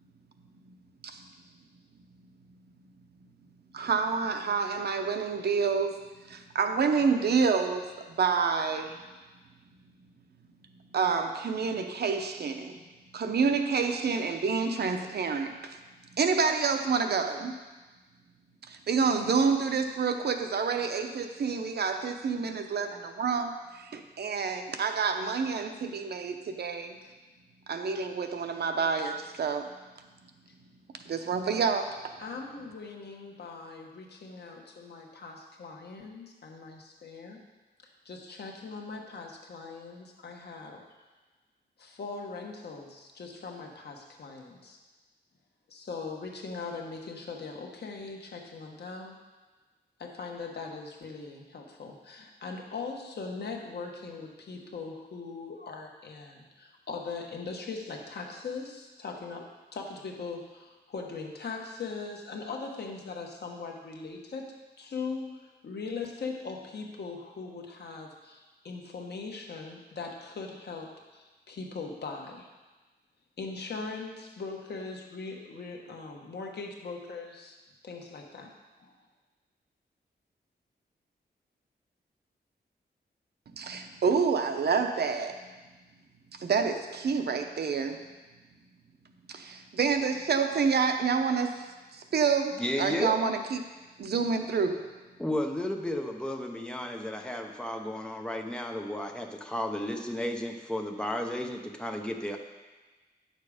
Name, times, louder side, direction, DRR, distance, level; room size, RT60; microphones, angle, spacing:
voice 1, 3.7-9.0 10.9-12.8 13.1-15.8 16.1-17.5 18.7-27.0 27.7-29.7 31.0-32.1 83.6-85.4 86.4-88.0 89.3-93.7 94.0-94.8, right 5 dB, 70° right, 6 dB, 0.8 m, -28 dB
voice 2, 32.2-37.4 38.0-40.8 41.8-44.8 45.7-49.2 50.0-72.5 73.4-77.6 77.8-78.5 78.8-78.9, left 4 dB, 70° left, 1 dB, 1.3 m, -40 dB
voice 3, 92.6-93.2 95.2-102.4, left 1 dB, 5° left, 3 dB, 0.8 m, -33 dB
9.5 x 6.6 x 5.0 m, 1.2 s
wide cardioid pair, 140°, 18 cm